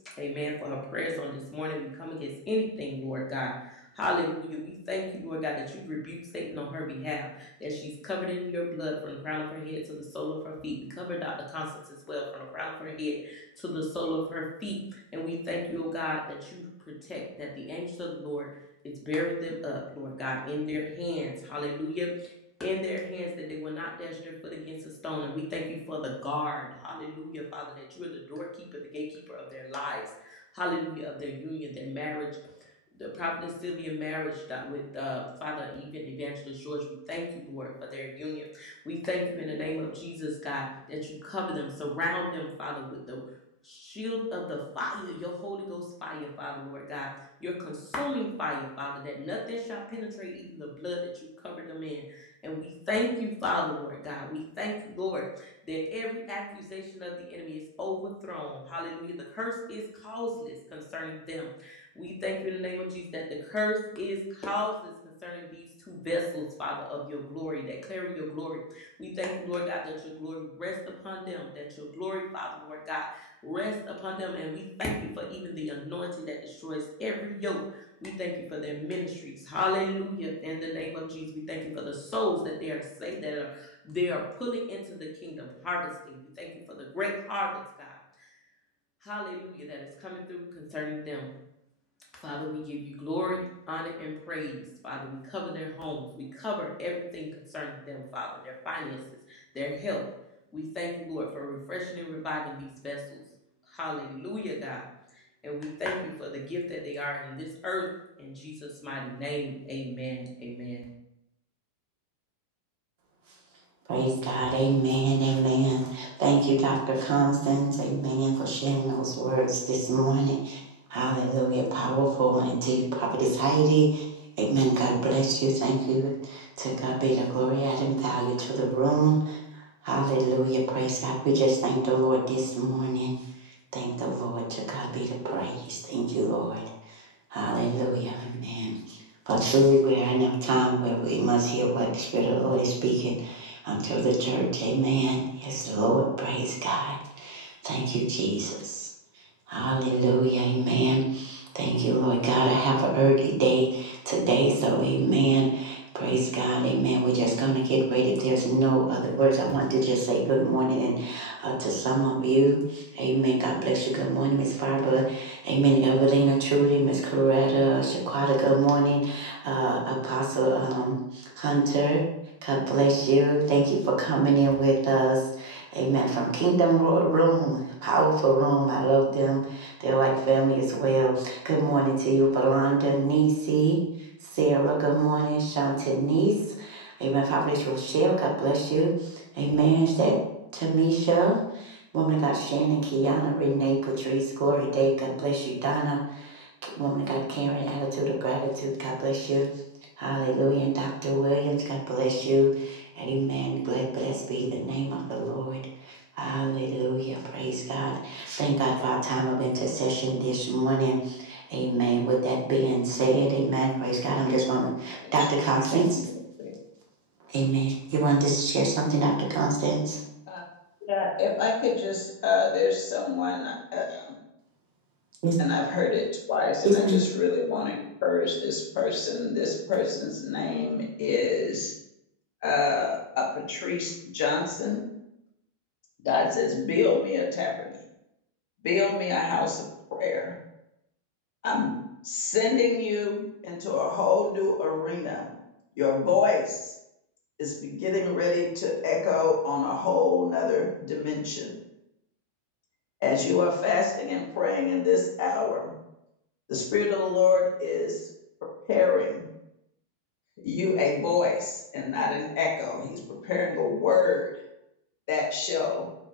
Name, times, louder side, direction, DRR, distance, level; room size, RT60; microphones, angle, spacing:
voice 1, 0.2-11.7 12.1-18.5 18.8-22.3 22.6-32.3 32.9-43.2 43.6-64.9 65.2-87.5 87.8-88.3 89.0-91.3 92.1-99.0 99.3-100.0 100.5-103.2 103.7-104.8 105.1-107.9 108.2-110.8, left 1 dB, 20° left, -4 dB, 0.7 m, -35 dB
voice 2, 113.9-120.6 120.9-137.1 137.3-139.0 139.3-148.9 149.1-172.0 172.4-190.2 190.5-199.6 200.0-216.0 217.3-220.0 225.2-225.4 226.6-227.0, right 3 dB, 50° right, -1 dB, 0.6 m, -25 dB
voice 3, 220.8-224.2 225.4-231.7 232.4-234.8 236.0-237.7 238.6-239.6 239.9-240.4 241.4-241.7 242.0-245.3 245.8-246.7 247.4-251.5 253.0-255.7 256.5-258.1 258.7-259.3 260.4-264.3 265.1-265.9, left 5 dB, 50° left, -1 dB, 0.5 m, -26 dB
2.2 x 2.1 x 2.5 m, 0.81 s
figure-of-eight pair, 90°, 0 cm